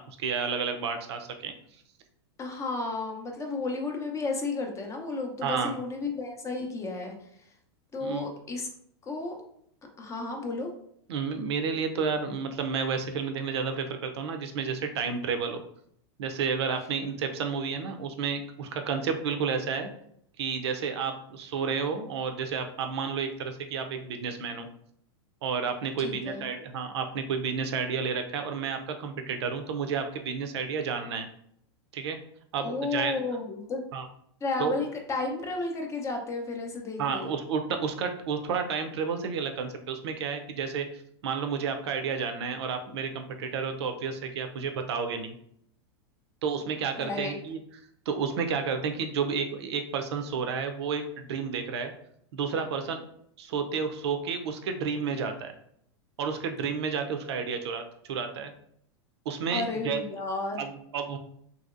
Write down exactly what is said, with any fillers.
उसके अलग अलग पार्ट्स आ सकें। हाँ मतलब हॉलीवुड में भी ऐसे ही करते हैं ना वो लोग, तो बस हाँ। इन्होंने भी वैसा ही किया है। हम्म, तो इसको, हाँ हाँ बोलो। म- मेरे लिए तो यार मतलब मैं वैसे फिल्म देखना ज्यादा प्रेफर करता हूँ ना जिसमें जैसे टाइम ट्रेवल हो। जैसे अगर आपने इंसेप्शन मूवी है ना, उसमें एक- उसका कंसेप्ट बिल्कुल ऐसा है कि जैसे आप सो रहे हो, और जैसे आप आप मान लो एक तरह से कि आप एक बिजनेसमैन हो, और आपने कोई ठीक बिजनेस है। आइडिया, हाँ आपने कोई बिजनेस आइडिया ले रखा है और मैं आपका कंपटीटर हूँ, तो मुझे आपके बिजनेस आइडिया जानना है। ठीक है। अब जाहिर, ओ तो हाँ तो ट्रैवल, टाइम ट्रैवल करके जाते हैं फिर ऐसे हाँ देखने। उस उट- उसका उस थोड़ा टाइम ट्रेवल से भी अलग कंसेप्ट है। उसमें क्या है कि जैसे मान लो मुझे आपका आइडिया जानना है और आप मेरे कंपटीटर हो, तो ऑब्वियस है कि आप मुझे बताओगे नहीं। तो उसमें क्या करते हैं राइट। कि तो उसमें क्या करते हैं कि जो भी एक एक पर्सन सो रहा है वो एक ड्रीम देख रहा है, दूसरा पर्सन सोते सो के उसके ड्रीम में जाता है और उसके ड्रीम में जाके उसका आइडिया चुरा चुराता है उसमें। अरे जै, यार। अब अब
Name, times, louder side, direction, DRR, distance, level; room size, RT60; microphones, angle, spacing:
voice 1, 0.2-1.5 5.4-5.7 8.0-8.3 11.1-15.6 16.2-19.9 20.4-24.7 25.4-31.3 31.9-32.2 32.5-33.1 33.9-34.1 34.6-34.8 37.0-40.9 41.2-45.3 46.4-47.6 48.1-51.9 52.3-53.0 53.4-55.5 56.2-57.8 58.1-58.5 59.3-60.0 60.6-61.2, right 5 dB, 75° right, 6 dB, 0.5 m, -31 dB
voice 2, 2.4-7.2 7.9-8.7 9.0-9.4 10.0-10.7 26.0-26.5 32.6-33.8 34.4-37.3 47.0-47.4 59.5-60.6, left 3 dB, 20° left, 2 dB, 0.5 m, -32 dB
2.8 x 2.7 x 2.4 m, 0.69 s
hypercardioid pair, 115°, 14 cm